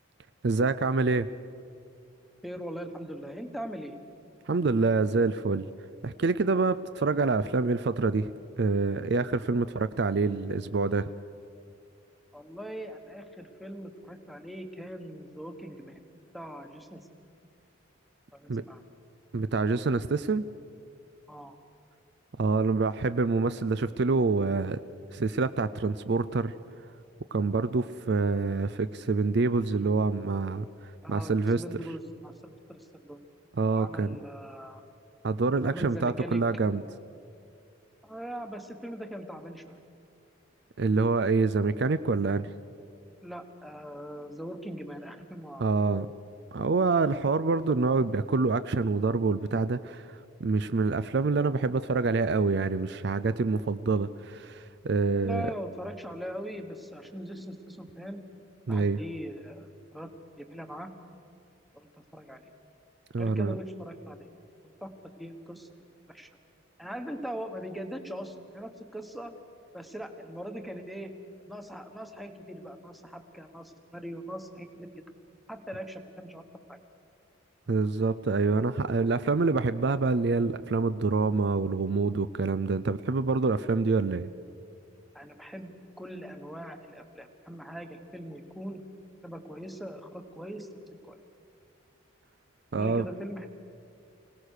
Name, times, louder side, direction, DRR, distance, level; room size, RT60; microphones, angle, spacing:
voice 1, 0.4-1.3 4.5-5.7 6.0-8.3 8.6-11.1 18.5-18.6 19.3-20.4 22.4-24.8 25.1-26.5 27.3-30.6 31.1-31.6 33.5-34.2 35.2-36.8 40.8-42.5 45.6-46.1 46.5-50.1 50.4-55.5 58.7-59.0 63.1-63.5 77.7-84.3 92.7-93.0, right 4 dB, 55° right, 13 dB, 0.5 m, -26 dB
voice 2, 2.4-4.0 12.3-16.0 16.3-17.1 18.3-18.8 21.3-21.6 31.0-33.2 33.7-34.8 35.6-36.4 38.0-39.8 43.2-45.6 55.2-58.3 58.7-60.1 60.4-60.9 61.7-62.4 63.2-64.3 64.8-65.7 66.1-66.3 66.8-69.3 69.7-71.1 71.5-74.9 75.5-76.8 85.1-88.8 89.2-90.7 91.0-91.2 92.7-93.5, equal, ahead, 6 dB, 1.2 m, -41 dB
26.0 x 18.0 x 6.5 m, 2.5 s
head